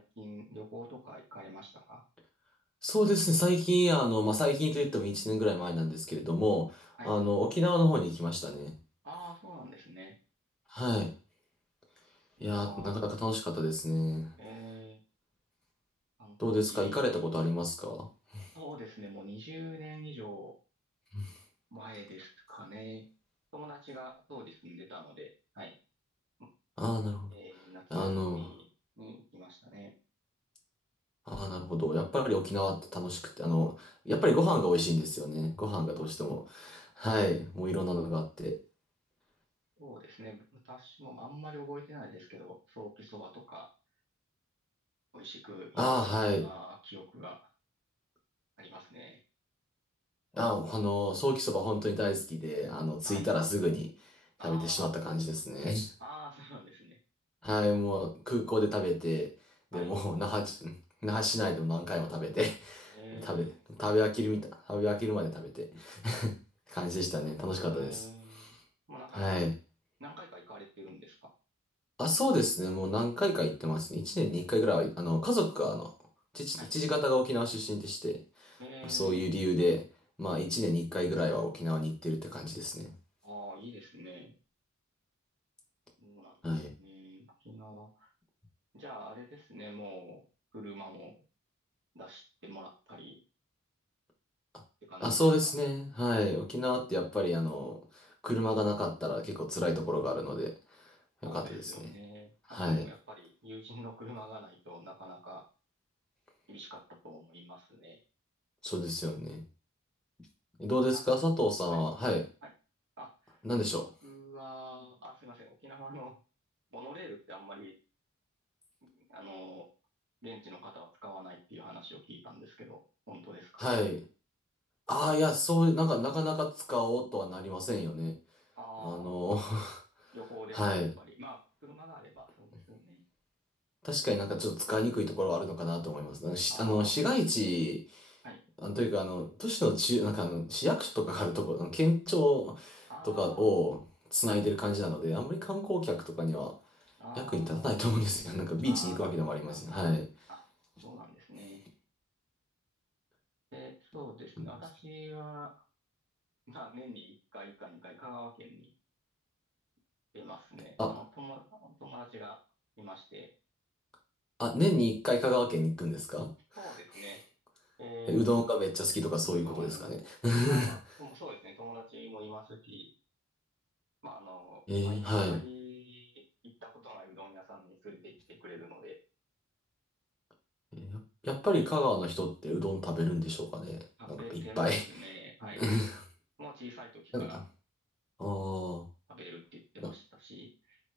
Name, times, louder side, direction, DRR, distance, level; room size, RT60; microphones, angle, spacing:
voice 1, 0.0-2.0 7.0-7.1 9.0-10.2 12.4-13.4 14.4-15.0 16.2-17.4 18.5-20.5 21.7-23.0 23.5-25.8 26.4-26.5 27.3-28.6 29.0-29.9 36.0-36.1 39.8-43.7 45.1-47.4 48.6-49.2 53.0-53.3 54.4-54.9 56.0-57.0 59.7-59.9 62.9-63.5 67.7-68.5 68.9-69.3 70.0-71.3 76.6-76.7 78.6-79.2 83.2-84.3 86.0-86.4 86.8-88.1 88.7-90.2 90.5-91.2 91.9-93.2 94.8-95.5 101.2-105.4 106.5-108.0 110.9-111.2 111.7-111.8 112.4-112.5 113.0-113.4 114.0-116.2 116.7-117.7 118.9-119.7 120.2-122.8 123.1-123.5 128.5-129.2 130.1-133.0 136.5-137.0 138.2-138.4 142.9-143.5 144.3-144.4 147.0-147.8 148.6-149.9 150.3-150.4 150.8-151.6 153.5-155.5 156.5-158.7 160.1-162.4 162.8-163.3 166.5-167.2 167.8-168.3 169.2-170.2 170.4-172.9 174.0-179.0 181.5-181.7 184.0-185.6 186.4-187.4 189.1-190.8, equal, 55° right, -1 dB, 1.4 m, -47 dB
voice 2, 2.8-8.7 10.7-11.1 12.4-14.3 16.4-18.1 18.3-18.5 21.1-21.3 26.8-27.3 27.9-28.4 31.3-38.5 45.8-46.4 50.4-53.9 54.4-55.9 57.4-59.3 59.7-60.7 61.0-63.0 63.2-63.5 63.8-66.3 66.7-68.0 69.1-69.5 72.0-75.9 76.3-78.6 78.9-79.8 80.2-82.9 86.4-86.7 95.0-97.8 98.2-100.5 101.2-101.7 102.5-102.8 108.6-109.4 110.6-112.2 113.4-113.8 123.6-124.0 124.9-128.1 128.8-129.8 130.5-130.9 133.8-138.1 138.6-143.8 144.1-146.5 147.2-150.0 160.8-160.9 164.4-166.3 168.1-170.0 170.2-170.7 174.7-175.4 180.7-184.8 185.6-185.9 187.1-187.4 188.2-188.9, left 1 dB, 5° left, 0 dB, 1.0 m, -31 dB
4.8 x 3.0 x 3.3 m, 0.34 s
head